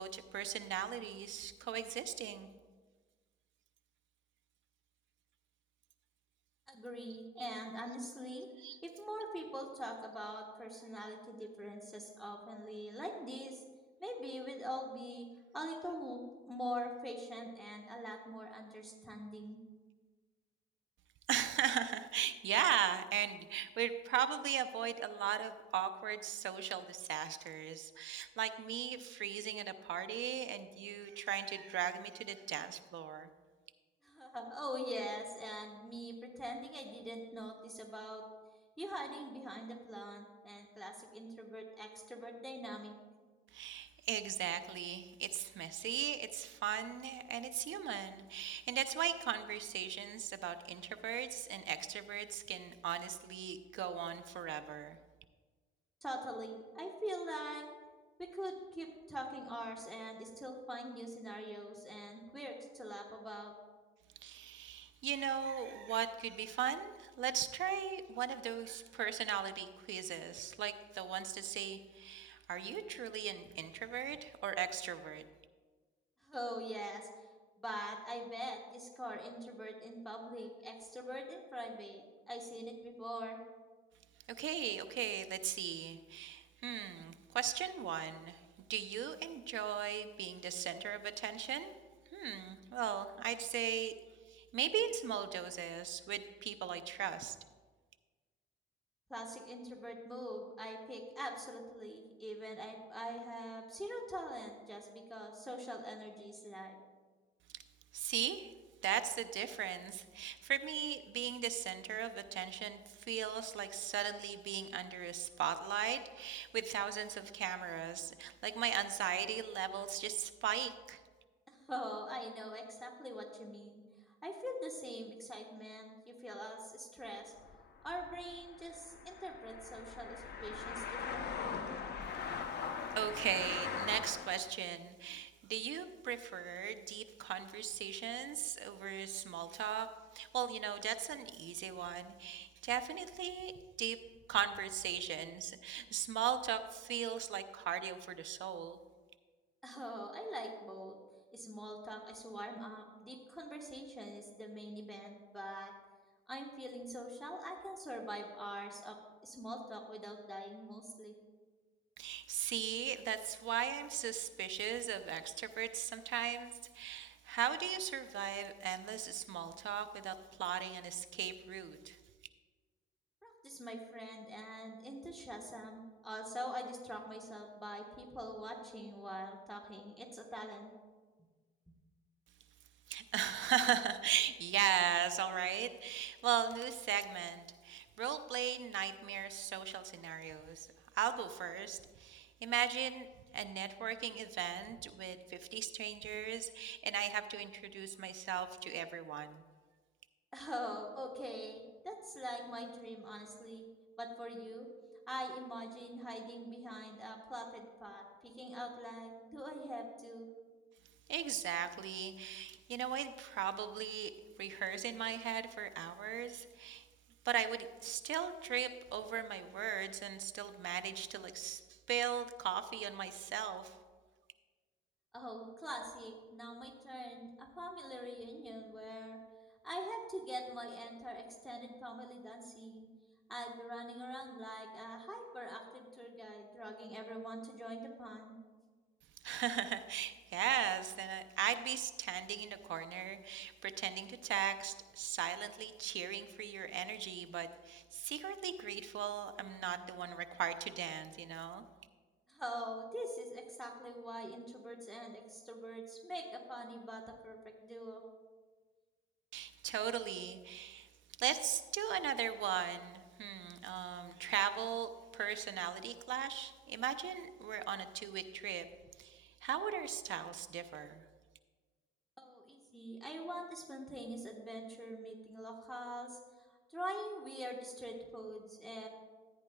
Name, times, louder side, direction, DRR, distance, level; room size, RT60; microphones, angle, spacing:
voice 1, 0.0-2.5 7.4-7.5 8.6-8.8 21.3-33.3 43.5-55.0 64.2-75.2 84.3-88.4 88.7-91.7 92.1-93.9 94.3-97.4 107.9-108.5 108.8-121.0 132.9-139.9 140.1-143.5 143.8-144.0 144.3-148.8 162.0-172.0 182.9-190.7 190.9-193.1 193.3-199.4 211.1-214.1 214.4-216.9 217.2-221.6 221.9-223.8 239.2-251.6 259.3-260.9 261.2-268.7 269.0-271.0, right 10 dB, 75° right, 12 dB, 0.6 m, -38 dB
voice 2, 6.7-8.5 8.8-13.6 14.0-15.3 15.5-16.2 16.5-19.6 34.0-38.2 38.8-42.9 56.0-57.6 58.2-63.5 76.2-77.3 77.6-83.4 99.1-106.8 121.5-123.8 124.2-127.3 127.8-131.5 149.6-151.0 151.3-155.7 156.3-161.1 173.2-180.7 200.3-203.7 204.0-204.7 205.1-210.3 225.1-229.2 229.6-232.9 233.3-238.4 252.3-258.0 272.2-276.2 276.7-278.9, equal, ahead, -1 dB, 1.3 m, -45 dB
sound 1, 127.4-134.5, left 6 dB, 55° left, 0.8 m, -42 dB
14.0 x 9.3 x 2.3 m, 1.4 s
cardioid pair, 90°, 20 cm